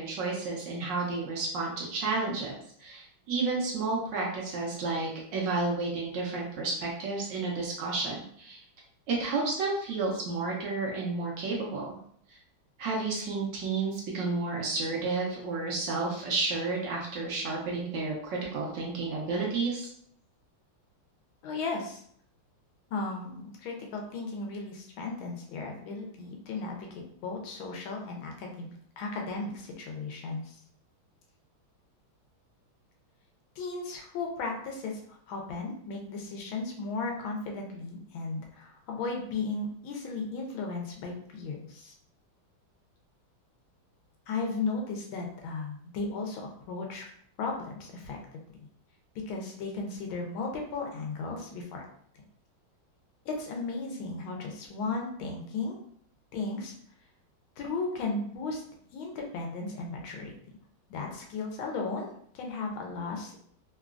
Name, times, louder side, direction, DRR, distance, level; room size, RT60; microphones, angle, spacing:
voice 1, 0.0-8.6 9.1-12.0 12.8-19.9, right 3 dB, 70° right, -2 dB, 1.2 m, -31 dB
voice 2, 21.4-22.0 22.9-30.6 33.6-41.9 44.3-46.4 46.7-47.1 47.4-48.2 49.3-51.8 53.3-55.8 56.3-56.7 57.6-58.6 58.9-60.3 60.9-62.1 62.3-63.3, left 3 dB, 75° left, 1 dB, 1.4 m, -35 dB
3.7 x 2.3 x 2.4 m, 0.63 s
omnidirectional pair, 2.3 m